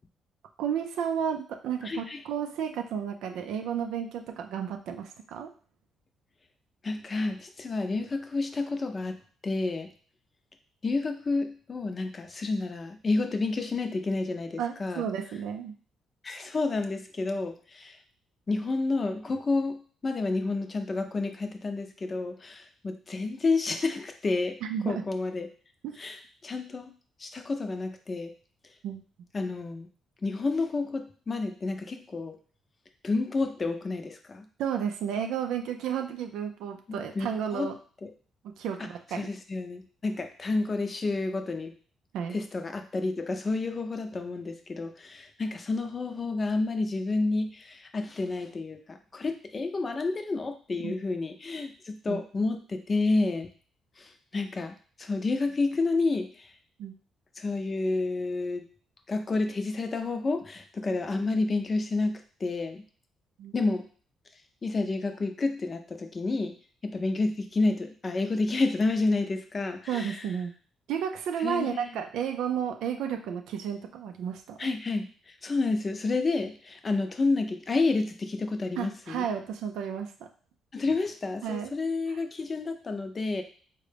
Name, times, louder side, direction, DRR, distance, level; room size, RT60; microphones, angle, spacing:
voice 1, 0.6-5.5 14.6-15.7 24.6-25.0 25.8-26.0 28.8-29.0 34.6-37.7 38.6-39.3 42.1-42.4 50.8-50.9 52.1-52.2 56.8-56.9 63.4-63.5 69.9-70.5 70.9-74.7 78.8-80.1 81.4-81.7 82.1-82.2, right 8 dB, 85° right, 5 dB, 0.4 m, -32 dB
voice 2, 1.8-2.2 6.8-9.2 9.4-9.9 10.8-15.1 16.2-18.0 18.5-24.6 24.9-25.5 26.0-26.9 27.2-28.3 29.3-29.9 30.2-32.4 33.0-34.4 37.1-37.7 38.0-38.1 39.2-41.7 42.3-53.5 54.0-56.5 57.4-58.7 59.1-62.8 63.5-63.8 64.6-66.5 66.8-70.2 71.4-71.9 74.6-75.1 75.4-79.3 80.7-83.4, left 3 dB, 35° left, 7 dB, 0.5 m, -30 dB
3.8 x 2.2 x 3.3 m, 0.42 s
cardioid pair, 75°, 0 cm